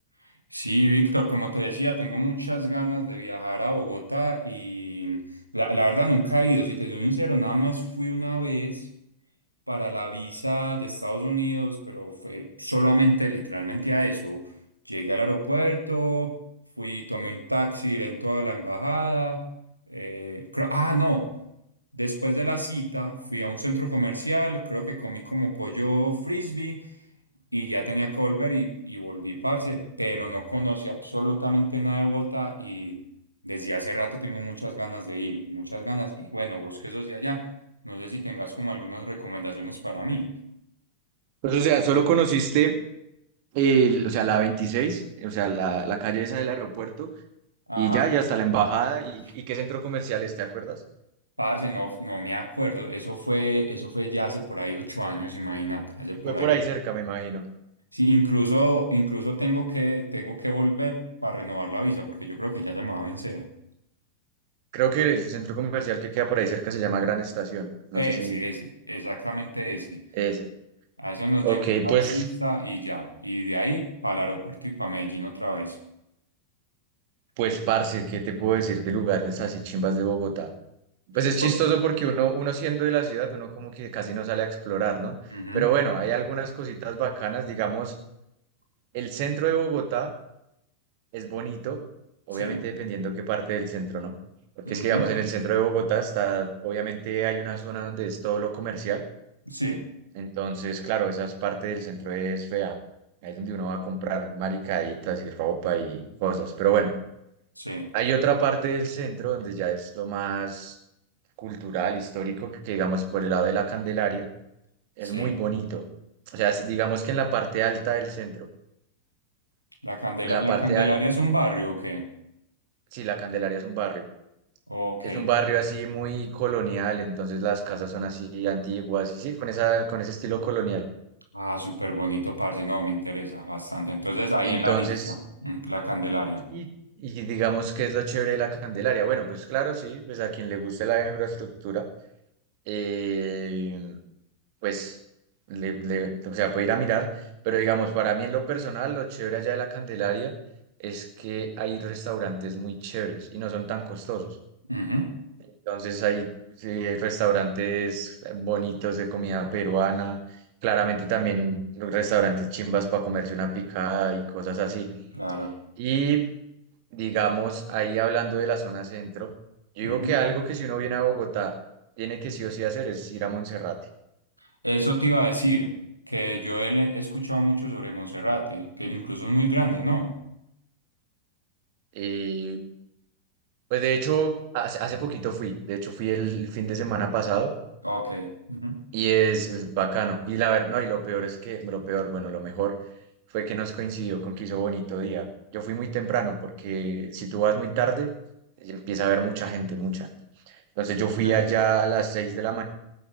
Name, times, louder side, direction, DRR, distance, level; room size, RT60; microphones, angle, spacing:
voice 1, 0.5-5.2 5.5-8.9 9.7-14.4 14.8-16.4 16.8-19.4 19.9-21.3 21.9-26.8 27.5-33.0 33.4-37.4 37.8-40.4 47.7-48.0 51.4-56.6 57.9-63.5 67.9-70.0 71.0-75.8 81.4-81.6 85.3-85.7 92.3-92.6 94.6-95.1 99.5-99.9 107.6-107.9 115.0-115.4 119.8-122.1 124.7-125.3 131.3-136.4 154.7-155.1 165.1-165.5 169.8-170.2 174.6-175.8 176.1-180.2 187.8-188.8 201.2-201.4, right 1 dB, 90° right, 3 dB, 1.6 m, -27 dB
voice 2, 41.4-42.7 43.5-47.1 47.8-50.8 56.2-57.4 64.7-68.4 70.1-70.5 71.4-72.2 77.4-80.5 81.1-85.2 85.5-87.9 88.9-90.1 91.1-91.8 92.3-94.1 94.6-99.1 100.2-102.8 103.2-107.0 107.9-110.7 111.4-114.3 115.0-115.8 116.3-118.5 120.3-120.9 122.9-124.0 125.0-130.8 134.4-135.1 136.5-136.7 137.0-141.9 142.7-144.0 144.6-145.0 145.5-147.1 147.4-150.3 150.8-154.4 155.7-160.2 160.6-165.1 165.8-166.2 166.9-169.3 169.8-171.6 172.0-173.8 181.9-182.6 183.7-187.5 188.9-192.7 193.3-195.3 195.5-198.1 198.6-200.1 200.5-202.6, right 8 dB, 50° right, 4 dB, 2.2 m, -27 dB
19.0 x 8.2 x 5.1 m, 0.81 s
figure-of-eight pair, 90°, 0 cm